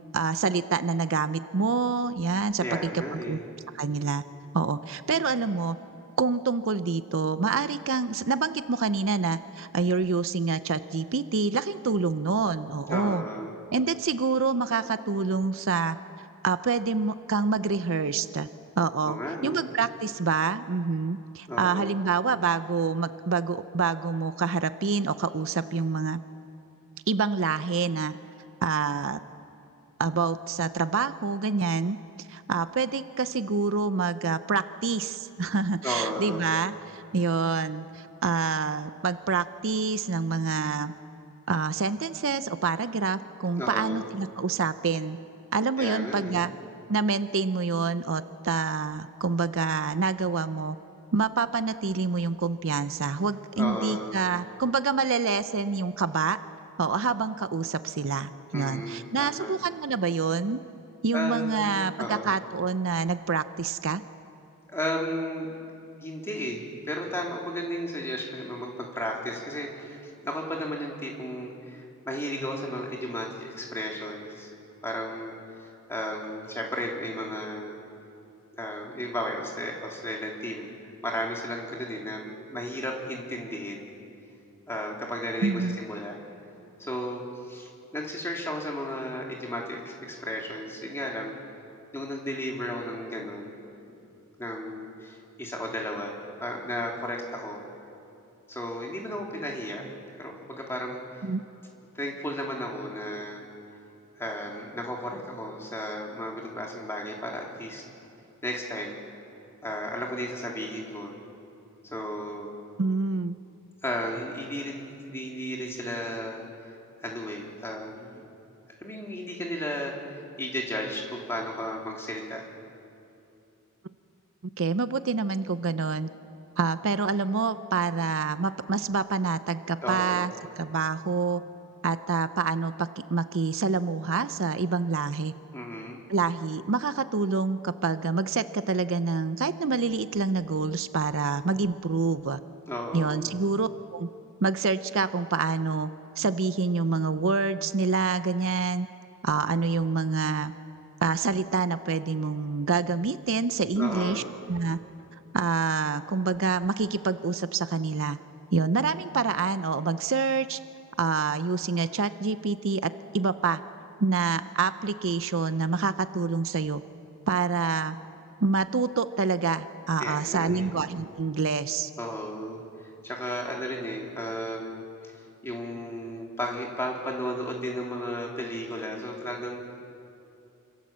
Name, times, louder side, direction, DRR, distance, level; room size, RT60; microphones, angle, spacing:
voice 1, 0.1-2.6 3.1-3.4 3.7-4.2 4.5-5.8 6.2-13.2 13.7-16.0 16.4-18.5 18.8-26.2 27.1-28.1 28.6-29.2 30.0-40.9 41.5-45.2 45.5-46.5 46.9-50.8 51.1-56.4 56.8-60.6 61.0-64.0 85.4-85.8 101.2-101.4 112.8-113.4 124.6-126.1 126.6-130.3 130.6-131.4 131.8-135.3 136.1-142.4 142.9-144.1 144.4-145.9 146.2-148.9 149.2-150.5 151.0-154.2 154.5-154.8 155.3-158.2 158.5-160.6 161.0-163.6 164.0-166.8 167.3-168.0 168.4-171.9, right 4 dB, 60° right, 13 dB, 0.6 m, -27 dB
voice 2, 2.6-3.4 12.9-13.5 19.1-19.6 21.5-22.0 35.8-36.4 43.6-44.1 45.8-46.5 53.5-54.2 58.5-59.5 61.1-62.3 64.7-65.5 66.0-74.5 74.8-75.3 75.6-77.8 78.6-80.7 81.0-83.9 84.7-86.2 86.8-91.3 91.9-93.6 93.9-94.0 94.4-96.1 96.4-97.6 98.5-99.9 100.2-101.2 102.0-103.4 104.2-107.8 108.4-109.0 109.6-111.2 111.9-112.5 113.8-116.4 117.0-118.3 118.8-119.9 120.4-122.4 129.8-130.3 135.5-136.0 142.7-143.4 153.8-154.3 170.0-170.7 172.0-175.1 175.4-179.7, equal, 10° left, -1 dB, 3.4 m, -34 dB
29.5 x 26.0 x 7.5 m, 2.7 s
head